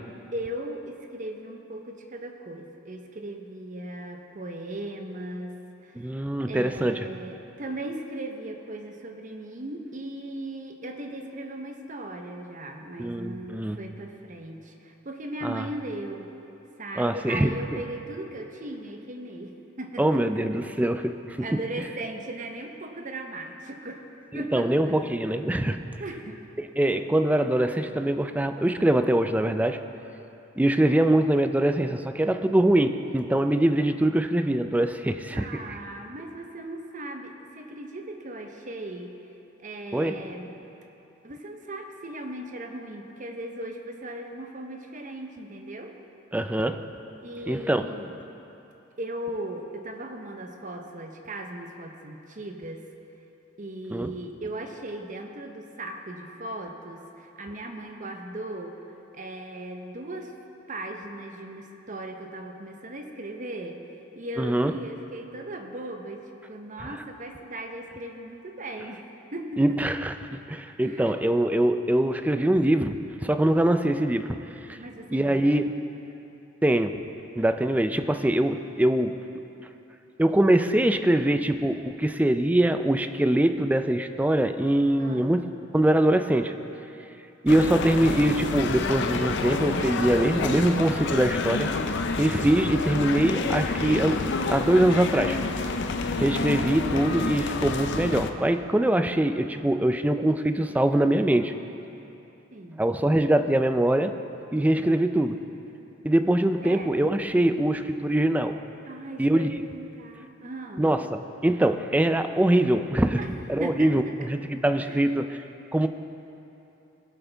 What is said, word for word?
Eu escrevi um pouco de cada coisa. Eu escrevia poemas. Hum, interessante. É, também escrevia coisas sobre mim e eu tentei escrever uma história já, mas não, Hum, não foi hum. pra frente. Porque minha mãe Ah, leu, ah, sabe? sim. Aí eu peguei tudo que eu tinha e queimei. Oh, meu Deus do céu. Adolescente, né? Nem um pouco dramático. Então, nem um pouquinho, né? É, quando eu era adolescente, eu também gostava. Eu escrevo até hoje, na verdade. E eu escrevia muito na minha adolescência, só que era tudo ruim. Então eu me livrei de tudo que eu escrevi na adolescência. Ah, mas você não sabe. Você acredita que eu achei? Foi? é, Você não sabe se realmente era ruim, porque às vezes hoje você olha de uma forma diferente, entendeu? Aham. Então. E eu, eu tava arrumando as fotos lá de casa, umas fotos antigas, e Hum? eu achei dentro do saco de fotos, a minha mãe guardou é, duas páginas de uma história que eu tava começando a escrever, e eu li, eu Uhum. fiquei toda boba, tipo, nossa, com essa idade eu escrevi muito bem. Então, então eu, eu, eu escrevi um livro, só que eu nunca lancei esse livro. Mas você E ainda tem? aí tenho, ainda tenho ele. Tipo assim, eu, eu, eu comecei a escrever tipo o que seria o esqueleto dessa história em Ah, muito quando eu era adolescente. E eu só terminei, tipo, depois de um tempo, eu peguei a mesma, o mesmo conceito da história, refiz e terminei aqui há dois anos atrás. Reescrevi tudo e ficou muito melhor. Aí quando eu achei, eu tipo, eu tinha um conceito salvo na minha mente. Aí sim. eu só resgatei a memória e reescrevi tudo. E depois de um tempo eu achei o escrito original. Ai, E você eu vai me li. contar. Ah. Nossa, então, era horrível. Era horrível o jeito que estava escrito. Como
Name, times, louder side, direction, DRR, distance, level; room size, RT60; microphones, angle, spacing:
voice 1, 0.3-6.0 6.5-16.3 16.8-20.2 20.7-20.8 21.4-24.0 24.3-25.0 26.0-26.4 35.3-39.2 39.6-40.5 41.2-45.9 47.2-48.1 49.0-52.8 53.6-58.8 59.1-60.3 60.7-63.8 64.1-69.8 70.8-71.1 74.8-75.6 85.0-85.4 102.5-102.8 106.6-107.1 108.9-110.9 113.2-113.3 113.5-113.9 114.9-115.0, right 1 dB, 40° right, 4 dB, 0.9 m, -38 dB
voice 2, 6.0-7.1 13.0-13.8 15.4-15.7 17.0-17.5 20.0-21.5 24.3-25.8 26.8-29.8 30.6-35.8 39.9-40.2 46.3-46.8 47.5-47.8 53.9-54.1 64.4-64.7 66.8-66.9 69.6-73.0 73.2-74.4 74.7-74.8 75.1-75.6 76.6-77.0 77.4-79.2 80.2-85.5 85.7-86.6 87.4-91.7 92.2-94.2 94.5-95.4 96.2-101.5 102.8-104.1 104.5-105.4 106.0-108.6 109.2-109.5 110.8-113.2 113.5-114.0 114.3-115.2 115.7-115.9, right 1 dB, 10° right, 8 dB, 0.3 m, -23 dB
sound 1, 87.5-98.3, left 3 dB, 60° left, 0.6 m, -28 dB
18.5 x 8.1 x 3.4 m, 2.9 s
head